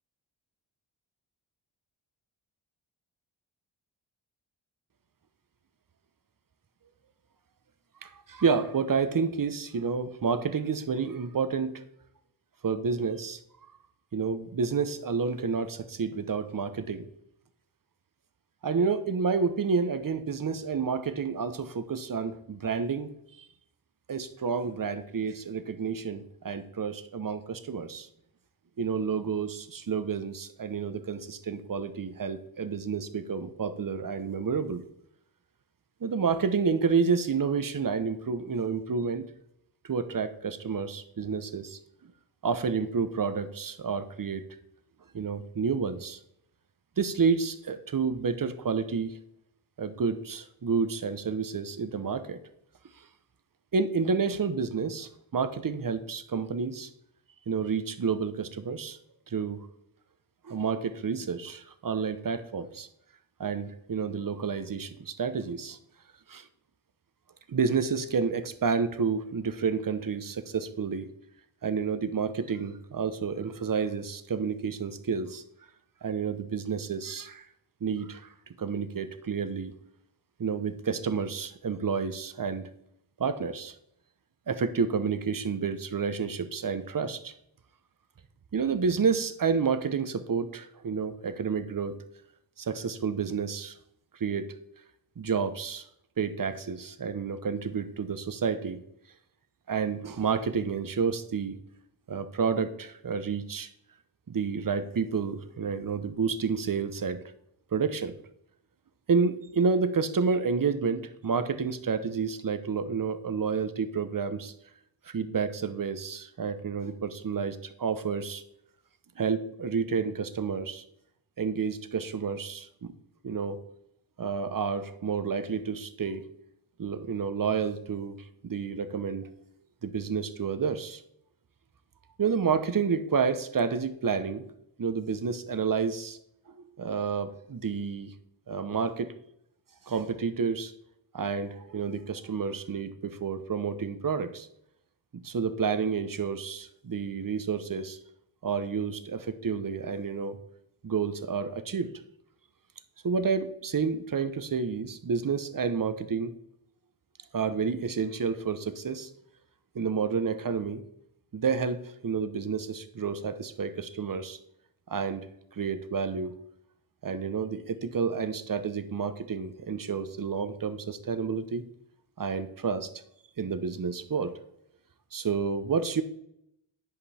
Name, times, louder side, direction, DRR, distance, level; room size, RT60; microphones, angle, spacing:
voice 1, 8.0-11.8 12.6-13.4 14.1-17.1 18.6-23.1 23.4-23.5 24.1-28.1 28.8-34.8 36.0-39.3 39.8-41.8 42.4-44.4 45.1-46.2 47.0-49.2 49.8-52.4 53.7-56.9 57.5-59.0 59.3-59.6 60.4-62.9 63.4-65.8 66.3-66.5 67.5-71.1 71.6-75.4 76.0-77.4 77.8-78.3 78.6-79.7 80.4-82.7 83.2-83.7 84.5-87.3 88.5-92.0 92.6-93.8 94.2-94.5 95.2-95.8 96.2-98.8 99.7-101.6 102.1-103.7 104.3-107.2 107.7-108.2 109.1-114.5 115.1-118.4 119.2-120.8 121.4-122.9 123.2-123.6 124.2-126.2 126.8-128.2 128.4-129.3 129.8-131.0 132.2-134.4 134.8-136.2 136.5-138.1 138.5-139.1 139.9-140.7 141.1-144.5 145.1-148.0 148.4-150.4 150.8-151.9 153.0-156.3 157.3-159.1 159.7-160.8 161.3-164.4 164.9-165.3 165.5-166.3 167.0-171.7 172.2-172.9 173.4-174.3 175.1-176.0, right 5 dB, 45° right, 12 dB, 0.9 m, -30 dB
10.5 x 5.2 x 4.3 m, 0.74 s
cardioid pair, 65°, 47 cm